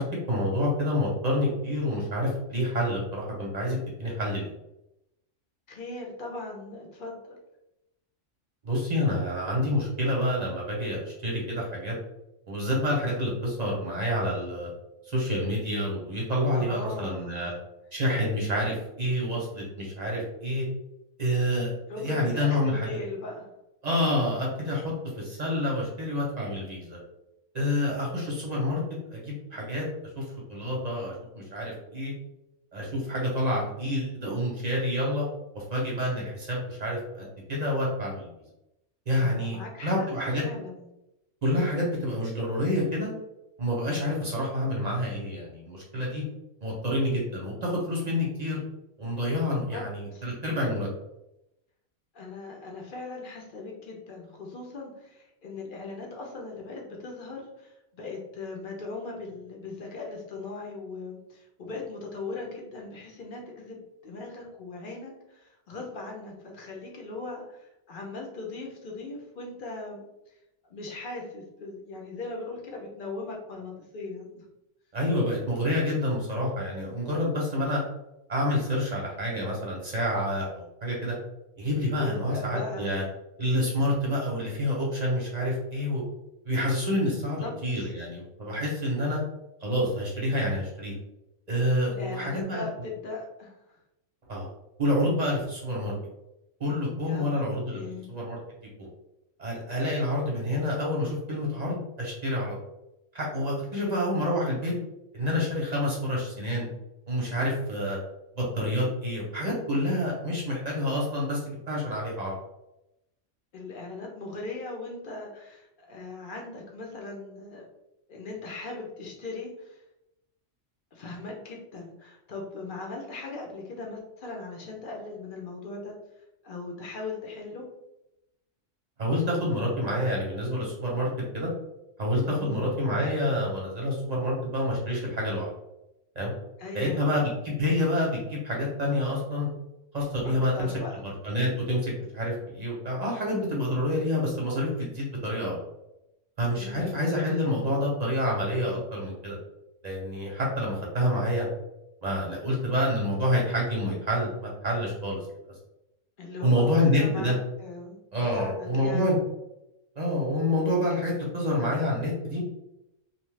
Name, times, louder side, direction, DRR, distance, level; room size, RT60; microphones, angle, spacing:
voice 1, 0.0-4.5 8.6-11.9 12.5-14.7 15.1-17.5 17.9-20.6 21.2-23.0 23.8-27.0 27.5-28.8 29.1-29.9 30.2-30.3 30.5-32.1 32.7-35.3 35.5-38.3 39.1-40.4 41.4-43.1 43.6-46.2 46.6-48.6 49.0-50.9 74.9-77.8 78.3-81.2 81.6-83.0 83.4-86.0 86.4-89.2 89.6-90.9 91.5-92.6 94.3-94.5 94.8-95.9 96.6-98.4 98.8-98.9 99.4-102.5 103.1-104.7 105.1-106.7 107.1-108.0 108.4-112.3 129.0-131.1 131.3-131.5 132.0-135.5 136.2-136.3 136.7-139.5 139.9-140.7 141.2-145.6 146.4-149.4 149.8-151.5 152.0-155.2 156.4-157.4 158.1-159.2 160.0-162.4, left 1 dB, 40° right, -3 dB, 0.6 m, -28 dB
voice 2, 5.7-7.4 16.5-17.6 21.9-23.5 39.1-40.1 40.4-40.8 49.7-49.8 50.1-50.3 52.1-70.1 70.7-74.4 82.0-83.0 87.4-87.9 91.9-93.5 97.0-98.1 103.8-103.9 113.5-117.7 118.1-119.8 120.9-125.9 126.4-127.6 132.3-132.7 136.6-137.0 140.2-141.0 146.5-147.0 156.2-158.0 158.3-159.2, left 3 dB, 50° left, 0 dB, 0.7 m, -39 dB
2.7 x 2.2 x 3.2 m, 0.89 s
omnidirectional pair, 1.3 m